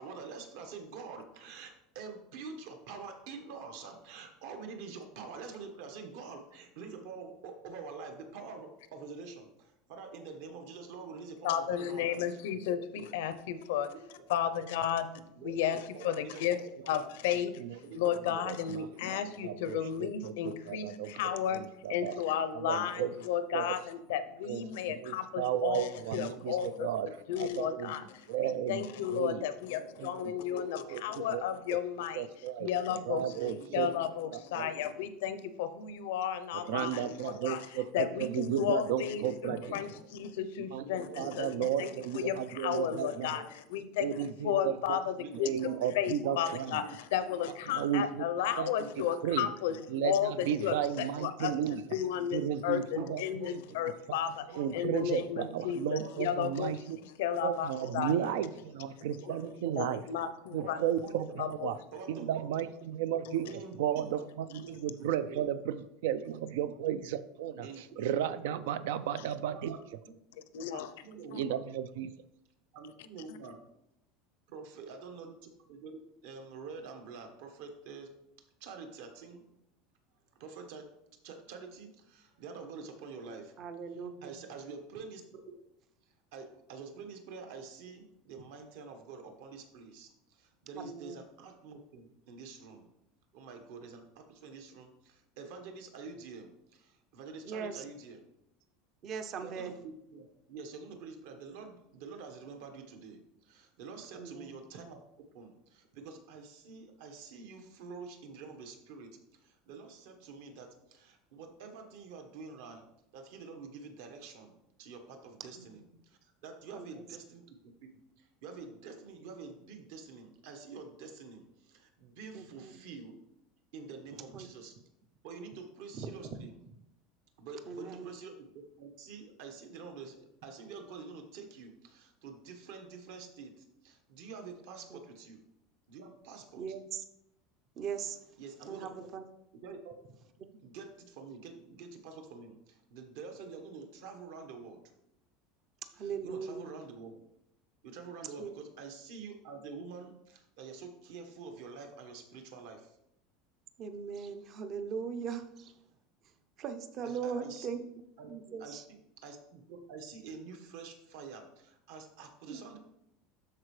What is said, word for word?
Let's pray. Say, God, impute your power in us. All we need is your power. Let's pray. Prayer. Say, God, release your power over our life, the power of resurrection. Father, in the name of Jesus, Lord, release your power. Father, in the name of Jesus, we ask you for, Father God, we ask you for the gift of faith, Lord God, and we ask you to release increased power into our lives, Lord God, and that we may accomplish all that you have called us to do, Lord God. We thank you, Lord, that we are strong in you and the power of your might. We thank you for who you are in our lives, Lord God, that we can do all things through Christ Jesus who strengthens us. We thank you for your power, Lord God. We thank you for, Father, the gift of faith, Father God, that will allow us to accomplish all that you have set for us to do on this earth and in this earth, Father. In the name of Jesus. Our Christianity life, to faith of power, in the mighty name of Jesus, God of mercy, we pray for the prosperity of your grace and honor. In the name of Jesus. Prophet, I don't know, um, red and black. Prophet uh, Charity, I think. Prophet Ch Ch Charity, the hand of God is upon your life. Hallelujah. As, as we are praying this prayer, I, as I was praying this prayer, I see the mighty hand of God upon this place. There is there's an atmosphere in this room. Oh my God, there's an atmosphere in this room. Evangelist, are you there? Evangelist Charity, yes. Are you there? Yes, I'm there. Yes, you're going to pray this prayer. The Lord, the Lord has remembered you today. The Lord said to me, your time is open. Because I see, I see you flourish in the realm of the Spirit. The Lord said to me that whatever thing you are doing wrong, that He, the Lord, will give you direction to your path of destiny. That you have a destiny to fulfill. You have a destiny, you have a big destiny. I see your destiny being fulfilled in the name of Jesus. But you need to pray seriously. But, but you need to pray seriously. I see, I see the realm of the, I see where God is going to take you to different, different states. Do you have a passport with you? Do you have a passport? Yes. Yes. Yes. I have a passport. Get it for me. Get get your passport for me. The Lord said you are going to travel around the world. Hallelujah. You're going to travel around the world. You travel around the world because I see you as a woman that you're so careful of your life and your spiritual life. Amen. Hallelujah. Praise the Lord. I see, Thank you. I see, I see, I see a new fresh fire as a position.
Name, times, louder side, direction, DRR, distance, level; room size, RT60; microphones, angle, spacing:
voice 1, 0.0-14.4 15.4-17.1 18.3-18.4 18.8-19.0 29.7-30.2 30.5-31.0 31.4-31.5 33.2-34.0 34.6-34.7 36.7-37.5 39.1-40.1 40.7-41.9 43.3-43.6 45.2-45.7 46.2-47.0 48.2-49.2 50.4-50.9 51.2-51.6 52.9-53.1 53.4-53.9 54.5-54.7 54.9-55.3 55.9-56.5 57.8-58.3 59.2-59.8 60.6-61.1 61.9-62.5 63.4-64.2 64.5-65.5 67.6-68.6 69.4-70.1 70.7-71.6 72.8-73.6 74.5-78.1 78.6-79.4 80.4-80.9 81.2-83.5 84.2-85.6 86.3-92.9 93.3-98.2 99.4-105.0 105.3-112.9 113.1-114.5 114.8-117.7 118.2-123.1 123.7-124.7 125.2-126.5 127.4-128.5 128.8-135.4 135.9-136.6 138.4-139.1 139.6-140.0 140.6-144.8 146.0-147.2 147.8-152.9 157.0-157.7 158.2-162.8, right 4 dB, 60° right, 5 dB, 1.2 m, -47 dB
voice 2, 11.4-13.9 14.3-16.6 16.9-17.5 18.0-20.8 21.2-21.6 21.9-26.9 27.3-32.2 32.6-33.2 33.7-37.6 37.9-41.9 42.1-45.5 45.9-54.5 54.7-56.7 57.2-58.1 59.3-59.4 59.8-60.8 61.4-61.7 70.5-70.9 71.3-71.4, left 9 dB, 85° left, 13 dB, 0.6 m, -33 dB
voice 3, 18.4-20.8 21.5-22.2 22.5-23.1 23.5-23.8 24.4-27.9 28.3-28.8 29.1-29.5 30.0-30.3 30.9-31.4 31.7-31.8 32.1-32.7 33.0-33.9 34.3-34.7 36.5-39.8 40.6-40.9 41.2-43.4 44.0-45.0 45.3-46.8 47.7-48.3 48.5-49.5 49.9-51.8 52.3-53.2 54.6-57.0 57.4-60.0 60.5-61.8 62.1-63.5 63.8-69.8 71.3-72.1, right 10 dB, 80° right, 13 dB, 0.4 m, -34 dB
voice 4, 83.6-84.4 90.8-91.2 97.5-97.8 99.0-99.7 104.1-104.5 115.6-115.7 116.7-117.0 122.3-122.8 124.3-124.5 125.9-126.5 127.7-128.1 134.9-135.0 136.6-137.0 137.8-138.3 138.7-139.3 140.4-140.6 145.9-146.7 148.4-148.5 153.8-155.7 156.6-157.8 158.2-158.8 162.5-162.8, right 6 dB, 30° right, 9 dB, 0.5 m, -40 dB
12.5 x 4.4 x 3.2 m, 0.83 s
cardioid pair, 180°, 0 cm